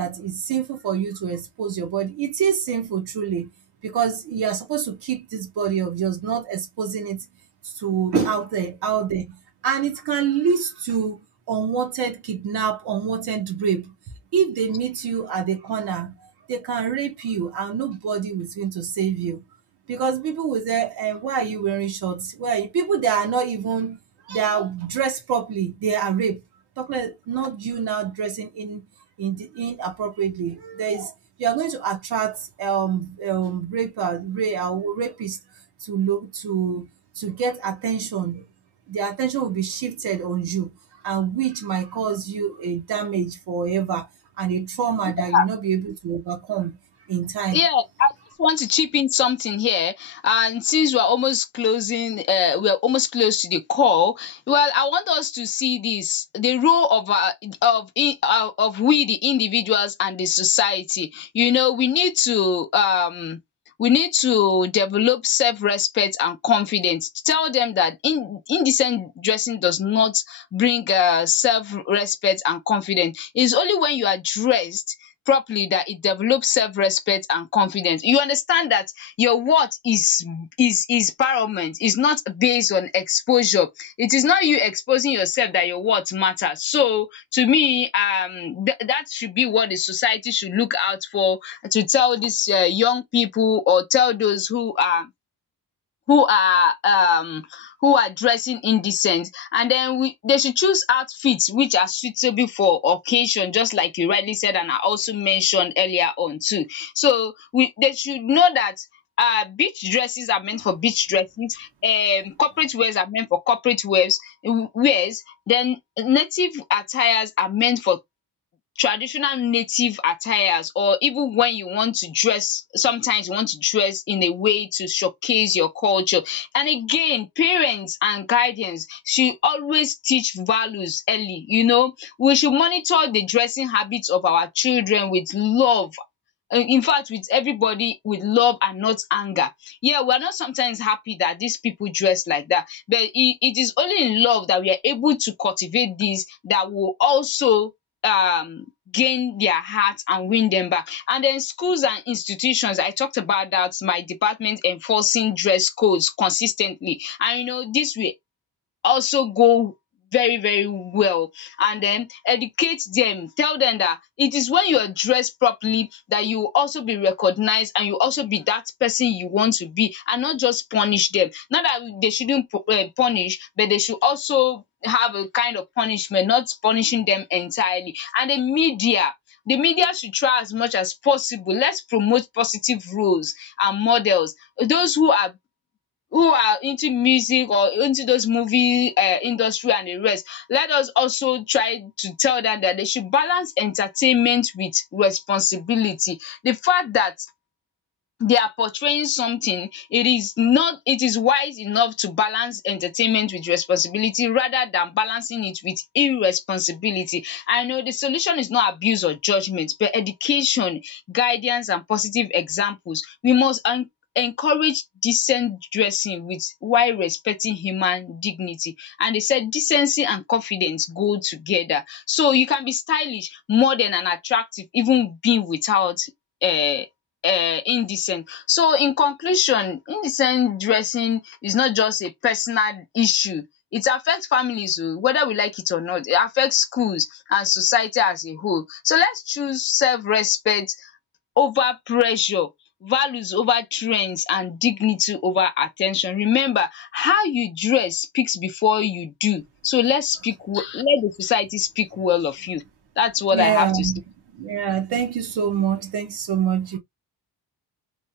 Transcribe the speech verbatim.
that it's sinful for you to expose your body. It is sinful truly, because you are supposed to keep this body of yours, not exposing it to out there, out there. And it can lead to unwanted kidnap, unwanted rape. If they meet you at the corner, they can rape you and nobody is going to save you. Because people will say, um why are you wearing shorts? Why are you, people that are not even, they are dressed properly, they are raped. Talk like, not you now dressing in in the inappropriately. There is, you are going to attract um um raper ra- uh, rapists to look to to get attention. The attention will be shifted on you, and which might cause you a damage forever and a trauma that you'll not be able to overcome in time. Yeah, I just want to chip in something here. And since we're almost closing, uh, we're almost close to the call. Well, I want us to see this: the role of uh, of in, uh, of we the individuals and the society. You know, we need to um we need to develop self-respect and confidence. Tell them that in, indecent dressing does not bring uh, self-respect and confidence. It's only when you are dressed properly that it develops self-respect and confidence. You understand that your worth is is is paramount. It's not based on exposure. It is not you exposing yourself that your worth matters. So to me, um th- that should be what the society should look out for, to tell these uh, young people, or tell those who are who are um who are dressing indecent. And then we they should choose outfits which are suitable for occasion, just like you rightly said, and I also mentioned earlier on too. So we they should know that uh beach dresses are meant for beach dresses, um corporate wears are meant for corporate wears wears then native attires are meant for traditional native attires. Or even when you want to dress, sometimes you want to dress in a way to showcase your culture. And again, parents and guardians should always teach values early. You know, we should monitor the dressing habits of our children with love, uh, in fact with everybody, with love and not anger. Yeah, we're not sometimes happy that these people dress like that, but it, it is only in love that we are able to cultivate this, that will also um gain their heart and win them back. And then schools and institutions, I talked about that, my department enforcing dress codes consistently, and you know this will also go very very well. And then educate them, tell them that it is when you are dressed properly that you will also be recognized, and you also be that person you want to be, and not just punish them. Not that they shouldn't pu- uh, punish, but they should also have a kind of punishment, not punishing them entirely. And the media, the media should try as much as possible, let's promote positive roles and models, those who are who are into music or into those movie uh, industry and the rest. Let us also try to tell them that they should balance entertainment with responsibility. The fact that they are portraying something, it is not it is wise enough to balance entertainment with responsibility rather than balancing it with irresponsibility. I know the solution is not abuse or judgment, but education, guidance and positive examples. We must en- encourage decent dressing with while respecting human dignity. And they said decency and confidence go together. So you can be stylish, modern and attractive even being without um uh, indecent. So in conclusion, indecent dressing is not just a personal issue. It affects families o, whether we like it or not. It affects schools and society as a whole. So let's choose self-respect over pressure, values over trends and dignity over attention. Remember, how you dress speaks before you do. So let's speak w- let the society speak well of you. That's what I have Yeah, to say. yeah. Thank you so much. Thank you so much.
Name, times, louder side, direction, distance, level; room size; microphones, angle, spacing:
voice 1, 0.0-3.5 3.8-7.2 7.6-9.2 9.6-11.2 11.5-13.9 14.3-16.2 16.5-19.4 19.9-24.0 24.3-26.4 26.8-28.8 29.2-31.1 31.4-35.4 35.8-36.9 37.2-38.5 38.9-40.7 41.0-44.1 44.4-46.7 47.1-47.6 253.3-254.0 254.4-256.8, right 7 dB, 85° right, 1.0 m, -25 dB
voice 2, 47.5-48.1 48.4-63.4 63.8-74.8 75.3-95.1 96.1-108.8 109.2-115.2 115.5-118.0 118.8-136.0 136.5-147.7 148.0-148.6 148.9-158.1 158.8-159.7 160.1-179.1 179.5-184.3 184.6-185.3 186.1-197.1 198.2-213.9 214.2-226.1 226.4-226.9 227.2-233.4 233.7-240.9 241.4-242.5 242.8-252.6 253.0-253.9, left 8 dB, 30° left, 0.4 m, -21 dB
3.2 x 2.2 x 2.7 m
wide cardioid pair, 165°, 38 cm